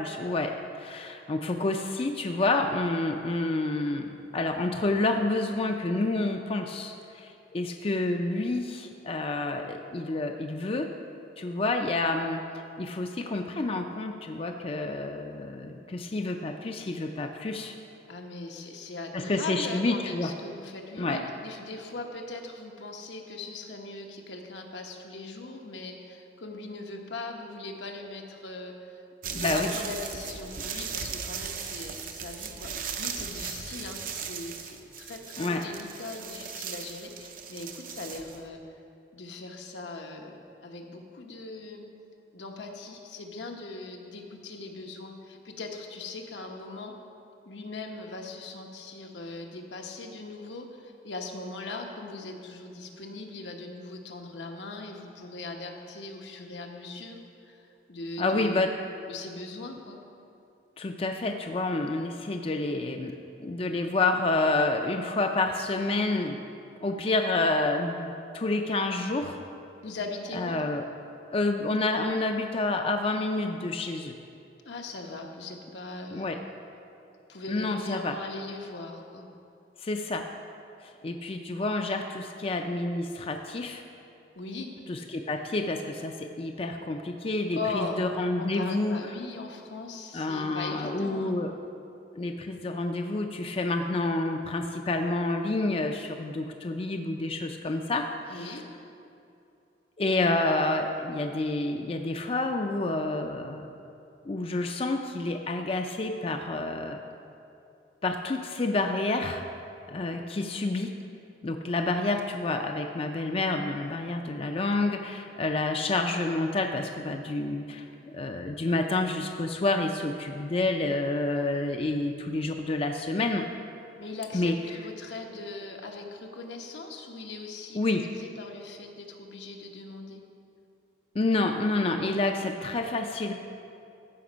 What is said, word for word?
Ouais. Donc, il faut qu'aussi, tu vois, on, on- alors entre leurs besoins que nous on pense et ce que lui euh, il, euh, il veut, tu vois, il y a, hum, il faut aussi qu'on prenne en compte, tu vois, que, que s'il veut pas plus, il veut pas plus. Ah mais c'est c'est Parce que c'est admirable chez lui, tu vois. ce que vous faites. Oui, Ouais. mais des des fois peut-être vous pensiez que ce serait mieux que quelqu'un passe tous les jours, mais comme lui ne veut pas, vous voulez pas lui mettre, heu, vous voulez Bah pas prendre la oui. décision pour lui parce que quand même c'est c'est sa vie quoi. Oui, c'est difficile, hein, c'est c'est très, très Ouais. délicat et difficile à gérer. Mais écoute, tu as l'air, heu, de faire ça, heu, avec beaucoup de d'empathie. C'est bien de d'écouter les besoins. Peut-être, tu sais, qu'à un moment, lui-même va se sentir, heu, dépassé de nouveau et à ce moment-là, comme vous êtes toujours disponible, il va de nouveau tendre la main et vous pourrez adapter au fur et à mesure de Ah oui, bah de de ses besoins, quoi. tout à fait, tu vois, on, on essaie de les, de les voir euh, une fois par semaine, au pire euh, tous les quinze jours. Vous habitez où? Euh, euh, on, a, on habite à, à vingt minutes de chez eux. Ah ça va, vous êtes pas, heu, Ouais, vous pouvez non, ça régulièrement va. aller les voir, quoi. C'est ça. Et puis, tu vois, on gère tout ce qui est administratif, Oui. tout ce qui est papier, parce que ça, c'est hyper compliqué, les prises de Oh, en Par rendez-vous, Paris, en France, c'est pas euh, évident, hein. ou les prises de rendez-vous, tu fais maintenant principalement en ligne euh, sur Doctolib ou des choses comme ça. Oui. Et euh, il y a des, il y a des fois où, euh, où je sens qu'il est agacé par, euh, par toutes ces barrières euh, qu'il subit. Donc la barrière, tu vois, avec ma belle-mère, bon, la barrière de la langue, euh, la charge mentale, parce que bah, du, euh, du matin jusqu'au soir, il s'occupe d'elle euh, et tous les jours de la semaine. Mais il Mais accepte votre aide, heu, avec reconnaissance ou il est aussi épuisé oui, par le fait d'être obligé de demander? non, non, non, il accepte très facile.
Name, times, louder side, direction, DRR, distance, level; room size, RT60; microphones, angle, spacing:
voice 1, 0.0-10.9 11.4-12.4 12.8-17.7 19.1-20.3 21.0-21.2 29.3-29.7 35.4-35.6 58.2-58.7 60.8-66.4 66.8-69.4 70.3-70.8 71.3-74.1 76.1-76.4 77.5-78.1 79.8-80.3 80.8-83.8 84.9-89.0 90.1-91.5 92.1-98.6 100.0-103.7 104.3-107.0 108.0-109.4 109.9-110.9 111.4-123.4 124.3-124.6 127.7-128.0 131.1-133.3, left 2 dB, 30° left, 5 dB, 0.4 m, -29 dB
voice 2, 18.1-38.6 39.1-41.9 42.3-46.9 47.4-57.2 57.4-57.6 57.9-58.7 59.1-60.0 69.8-70.6 74.6-76.4 77.3-79.3 84.3-84.7 87.5-88.0 88.3-91.4 98.3-98.7 124.0-127.8 128.2-130.2, left 3 dB, 85° left, 2 dB, 1.0 m, -40 dB
sound 1, 29.2-38.4, right 7 dB, 50° right, 0.6 m, -37 dB
14.5 x 5.2 x 5.1 m, 2.7 s
head